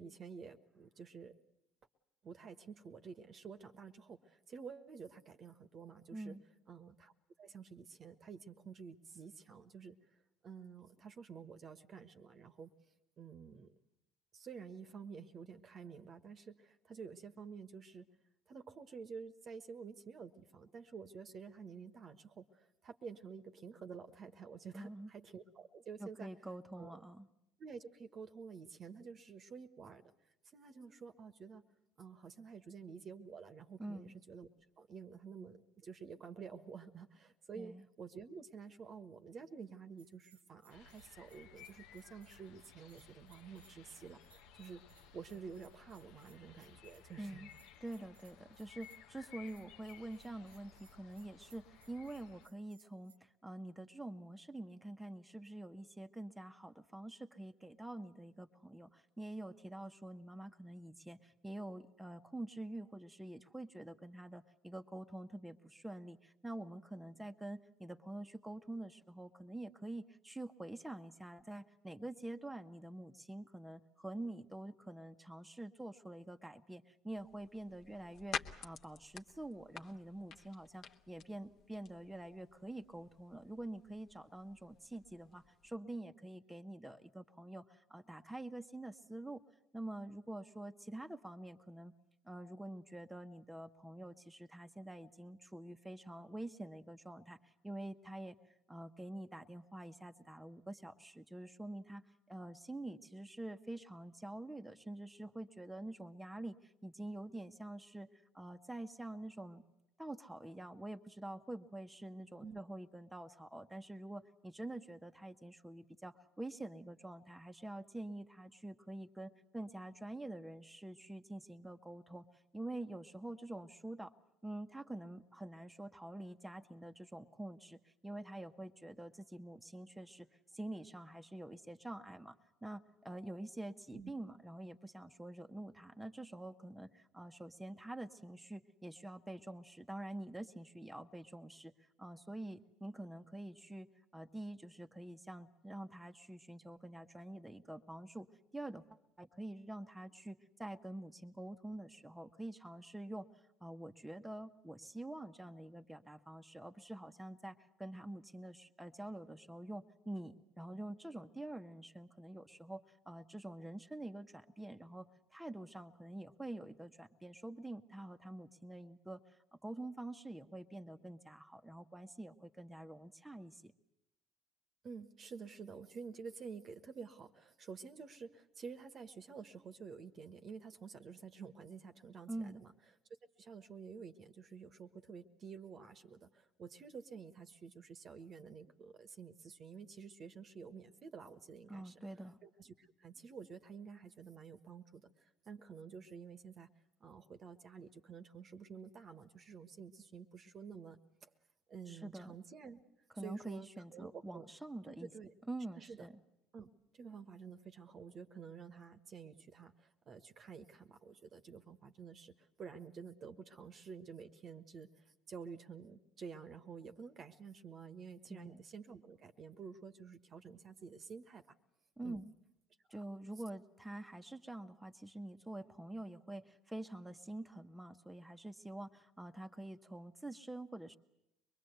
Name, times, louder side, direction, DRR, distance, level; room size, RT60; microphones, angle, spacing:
voice 1, 0.0-1.3 2.2-6.3 6.7-7.1 7.4-10.0 10.4-12.7 13.2-13.7 14.3-18.0 18.5-26.3 26.8-27.0 27.6-30.0 30.5-31.6 32.0-34.5 34.8-44.8 45.1-47.5 112.4-112.6 133.9-134.1 174.8-182.7 183.4-191.9 192.4-196.7 197.0-201.3 201.7-202.8 203.2-204.5 204.9-205.3 205.7-206.1 206.5-221.4 222.0-222.2 222.9-223.0, right 6 dB, 45° right, 9 dB, 1.4 m, -51 dB
voice 2, 6.1-6.4 24.7-25.1 26.0-27.3 33.8-34.2 37.5-37.8 47.2-47.5 47.8-89.4 89.7-91.9 92.2-98.4 98.7-109.6 110.0-124.1 124.4-130.3 130.5-132.4 132.6-143.9 144.1-148.3 148.5-148.8 149.2-153.3 153.6-173.7 182.3-182.6 191.7-192.4 201.9-202.3 203.2-205.1 205.5-206.2 218.3-218.6 222.0-222.3 222.9-231.0, right 1 dB, 10° right, 5 dB, 1.3 m, -47 dB
Bell, 40.0-53.2, right 8 dB, 85° right, 0.8 m, -68 dB
sound 1, 40.7-52.5, left 7 dB, 70° left, 1.0 m, -59 dB
sound 2, 77.1-85.8, left 6 dB, 50° left, 1.2 m, -50 dB
24.0 x 22.0 x 8.1 m, 0.82 s
hypercardioid pair, 60°, 0 cm